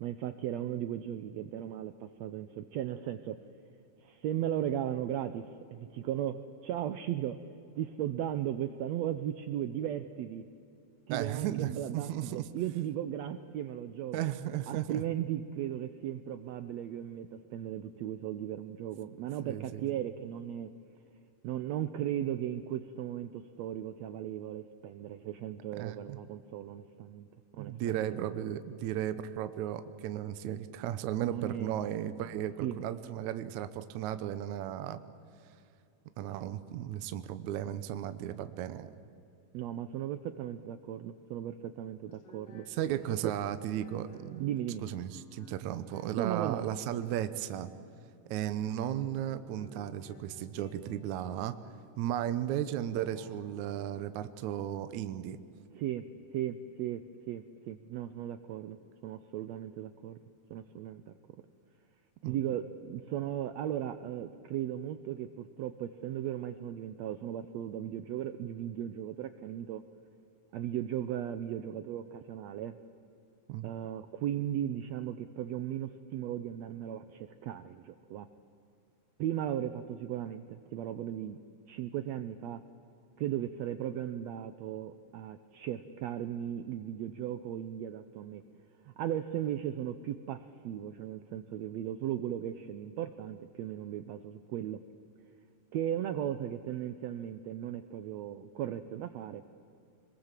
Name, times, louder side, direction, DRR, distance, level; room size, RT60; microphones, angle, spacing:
voice 1, 0.0-3.4 4.0-7.4 7.8-10.4 11.1-14.2 14.7-20.7 21.4-27.3 27.5-28.4 31.2-31.7 32.6-32.8 39.5-42.6 43.2-43.3 44.4-44.8 46.2-46.7 55.7-56.1 56.3-58.8 59.0-60.2 60.5-61.1 62.3-69.8 70.5-72.8 73.6-78.3 79.2-81.4 81.7-82.6 83.2-88.4 88.8-94.8 95.7-99.5, right 11 dB, 90° right, 10 dB, 1.5 m, -36 dB
voice 2, 11.1-12.5 14.1-15.0 19.4-19.9 25.7-26.2 27.6-35.0 36.2-38.9 42.7-44.6 44.8-47.7 48.3-51.6 52.0-55.4 62.2-62.4 73.5-73.7, right 11 dB, 70° right, 11 dB, 2.0 m, -35 dB
Slow Tremolo Guitar, 42.1-53.9, left 3 dB, 85° left, 3.4 m, -57 dB
26.0 x 21.0 x 7.5 m, 2.6 s
omnidirectional pair, 3.9 m